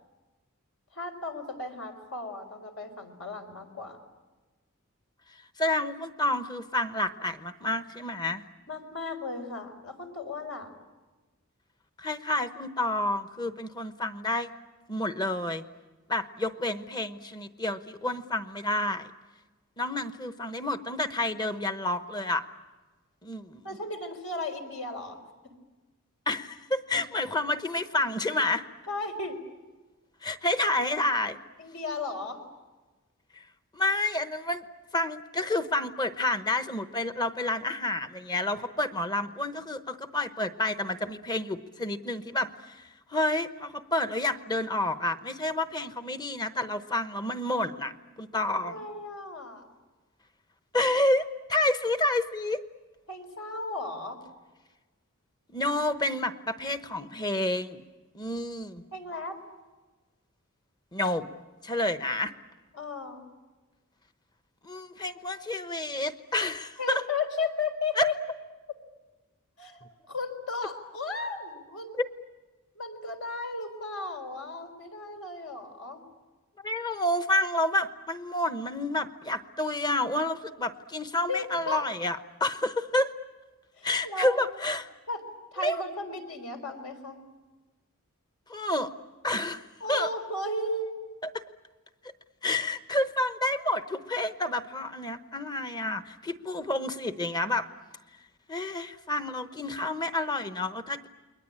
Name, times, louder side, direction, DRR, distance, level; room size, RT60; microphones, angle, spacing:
voice 1, 0.9-4.0 8.7-10.7 23.6-25.2 28.9-29.4 31.6-32.4 48.5-49.6 53.1-54.2 58.9-59.4 62.7-63.3 66.8-68.1 69.6-72.0 72.7-76.0 81.3-81.8 83.8-84.4 85.1-85.2 85.5-87.2 89.8-91.0, left 3 dB, 70° left, 4 dB, 4.3 m, -35 dB
voice 2, 5.6-8.4 12.0-14.5 14.9-15.6 16.1-19.1 19.8-22.4 23.2-23.6 26.3-28.6 30.2-31.4 33.4-33.5 33.7-34.6 34.9-47.9 48.2-48.8 50.7-52.6 55.5-57.8 58.1-58.8 60.9-61.3 61.6-62.3 64.6-67.0 68.0-68.1 72.0-72.1 76.6-83.1 83.8-84.9 85.6-85.8 88.5-88.9 89.2-89.6 89.9-90.1 91.3-91.4 92.4-97.7 98.5-101.1, left 1 dB, 20° left, 10 dB, 1.0 m, -29 dB
29.0 x 22.0 x 8.7 m, 1.2 s
head